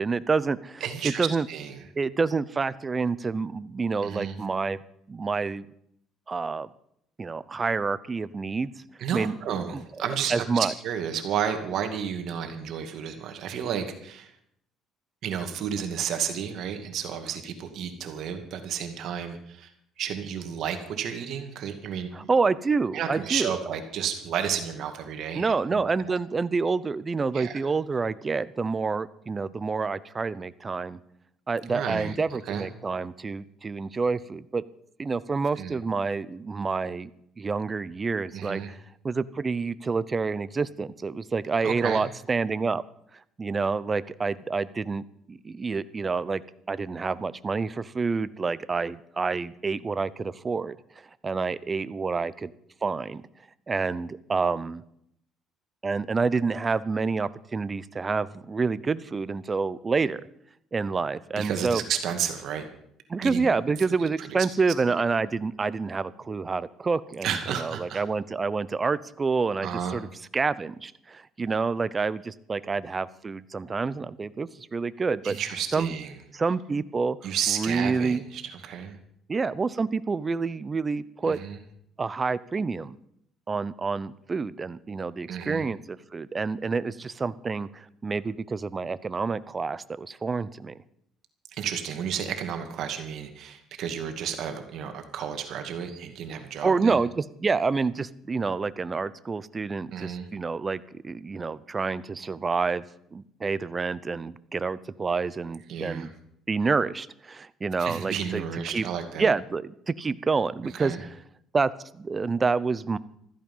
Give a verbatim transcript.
and it doesn't it doesn't Interesting. it doesn't factor into, m you know, like, Mhm. my my, uh, you know, hierarchy of needs, I No, mean, no, I'm just as I'm much. just curious, why why do you not enjoy food as much? I feel like you know, food is a necessity, right? And so, obviously, people eat to live, but at the same time, shouldn't you like what you're eating? 'Cause, I mean, Oh, I do, you're not I gonna show do. up, like, just lettuce in your mouth every day, No, no, and then and the older you know, like, the Yeah. older I get, the more you know, the more I try to make time, uh, that I Right, endeavor to okay. make time to to enjoy food, but, you know, for most of Mm. my my younger years, like, Mhm. it was a pretty utilitarian existence, it was like, I ate a Okay. lot standing up, you know, like, I I didn't y y you know, like, I didn't have much money for food, like, I I ate what I could afford, and I ate what I could find, and, um and and I didn't have many opportunities to have really good food until later in life, and Because it's so expensive, right? because, Eating yeah, because food it was is pretty expensive, and expensive. and I didn't I didn't have a clue how to cook, and, you know, like, I went to I went to art school, and I just Uh-huh. sort of scavenged, you know, like, I would just like, I'd have food sometimes, and I'd be, "This is really good," but some Interesting. some people You really scavenged, okay. Yeah, well, some people really, really put Mhm. a high premium on on food and, you know, the Mhm. experience of food, and and it was just something maybe because of my economic class that was foreign to me. Interesting, when you say economic class, you mean because you were just a, you know, a college graduate, and you didn't have a job Or no, then? just yeah, I mean, just, you know, like, an art school student, just, Mhm. you know, like, y you know, trying to survive, pay the rent, and get art supplies, and and Yeah. be nourished, you know, like, Be to to nourished, keep I like that. yeah, like, to keep going because Okay. that's and that was m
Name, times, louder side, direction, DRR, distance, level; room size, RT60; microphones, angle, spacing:
voice 1, 0.0-1.5 2.0-4.8 5.1-5.7 6.3-6.7 7.2-8.7 9.1-10.7 22.1-23.6 25.3-31.0 31.5-34.6 35.0-37.1 37.4-38.8 39.0-42.8 43.4-45.0 45.3-46.4 46.7-50.8 51.2-52.5 52.8-53.2 53.7-54.8 55.8-60.2 60.7-61.8 63.1-67.3 67.6-70.1 70.3-75.4 75.7-75.9 76.3-77.2 77.5-78.2 79.3-81.4 82.0-82.9 83.5-90.8 96.6-102.8 103.1-106.1 106.5-108.9 109.2-111.1 111.5-113.0, right 4 dB, 25° right, 16 dB, 0.8 m, -28 dB
voice 2, 0.8-1.8 4.0-4.4 9.0-14.3 15.2-19.7 20.0-22.3 22.9-25.8 26.1-26.2 27.3-27.6 31.7-32.7 35.6-35.7 38.3-38.7 41.6-42.1 61.4-62.7 63.2-63.5 64.0-64.3 67.2-68.0 69.6-70.0 75.2-76.1 77.2-79.0 81.2-81.6 85.3-85.7 91.5-97.0 99.9-100.3 105.7-106.1 107.8-109.3 110.8-111.0, right 8 dB, 65° right, 6 dB, 2.3 m, -32 dB
15.5 x 14.0 x 5.6 m, 0.71 s
cardioid pair, 105°, 0 cm